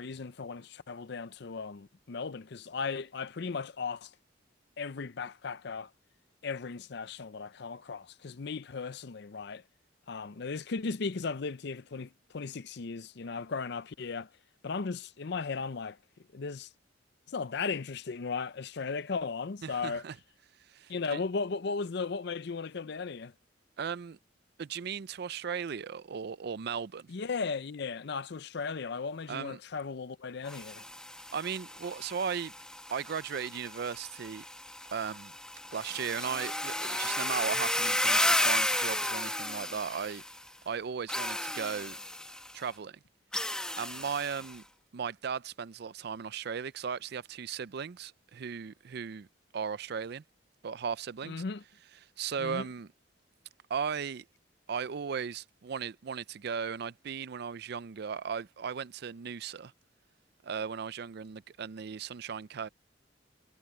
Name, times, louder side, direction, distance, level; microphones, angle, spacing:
voice 1, 0.0-4.1 4.8-5.9 6.4-9.6 10.1-14.3 14.6-16.0 16.3-16.7 17.3-20.0 20.9-23.3 27.1-30.8 51.3-51.6 52.4-52.6, left 4 dB, 60° left, 0.6 m, -36 dB
voice 2, 19.6-20.2 20.7-21.2 23.8-24.2 24.6-27.1 29.3-29.6 31.3-32.5 32.9-34.4 34.9-35.3 35.7-40.2 40.7-42.0 42.5-43.0 43.7-44.6 44.9-49.3 49.5-50.2 50.6-51.4 52.2-52.9 53.7-54.3 54.7-59.7 60.4-62.7, right 6 dB, 60° right, 0.4 m, -36 dB
sound 1, 30.4-40.5 41.1-42.5 43.3-44.5, left 1 dB, 5° left, 0.9 m, -33 dB
head